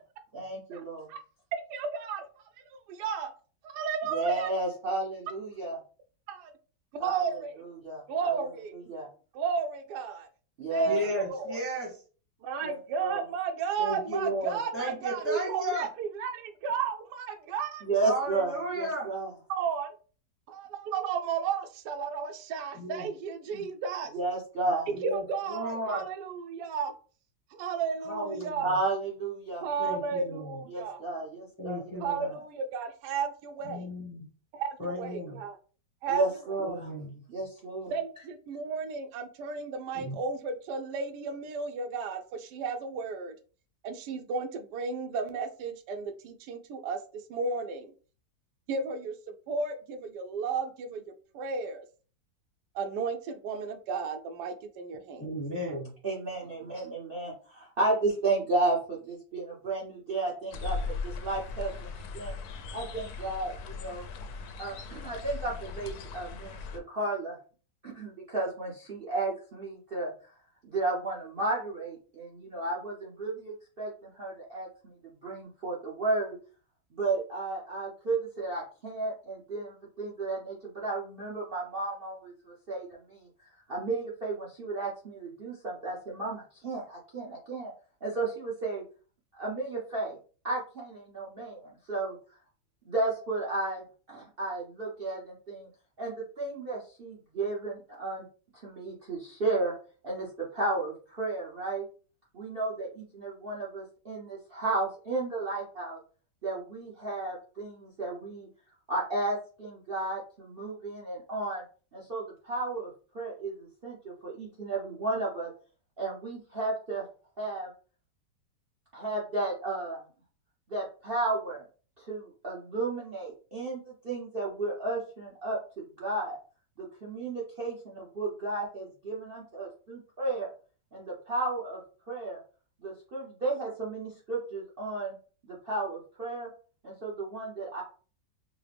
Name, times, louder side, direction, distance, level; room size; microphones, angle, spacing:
voice 1, 0.3-1.1 4.1-5.8 7.0-7.4 7.8-9.1 10.6-11.1 12.6-13.2 17.8-19.3 24.1-24.9 28.6-29.6 30.7-31.9 32.2-32.3 36.1-36.9 37.3-37.9 56.0-60.8 61.0-62.3 62.7-64.0 64.6-67.4 67.8-70.1 70.6-74.9 75.2-76.4 76.9-87.7 88.0-88.8 89.3-90.2 90.4-92.2 92.8-95.7 96.0-98.2 98.6-99.7 100.0-101.9 102.3-106.0 106.4-108.5 108.9-111.6 111.9-115.5 116.0-117.0 117.4-117.7 118.9-120.0 120.7-121.6 122.0-126.4 126.8-130.5 130.9-131.8 132.1-132.4 132.8-135.1 135.4-136.5 136.8-137.8, right 2 dB, 45° right, 0.7 m, -33 dB
voice 2, 1.5-2.3 2.7-3.3 3.6-4.5 6.3-6.5 6.9-7.6 8.1-8.8 9.3-10.3 10.7-11.6 12.4-17.9 19.5-19.9 20.5-24.1 25.0-26.9 27.5-28.7 29.6-31.0 32.0-33.9 34.5-35.6 36.0-36.2 37.9-43.3 43.8-47.0 47.3-47.9 48.7-49.1 49.5-51.0 51.3-51.9 52.7-55.3, right 5 dB, 75° right, 1.1 m, -33 dB
voice 3, 10.9-11.9 13.8-15.9 18.0-19.1 22.8-23.1 23.5-23.7 24.9-26.0 28.0-28.7 29.8-30.6 31.6-32.3 33.6-34.3 34.8-35.4 36.6-37.1 39.9-40.2 55.2-55.9, right 1 dB, 15° left, 0.6 m, -34 dB
sound 1, 60.5-66.8, left 4 dB, 70° left, 1.0 m, -38 dB
4.8 x 2.1 x 3.3 m
omnidirectional pair, 1.9 m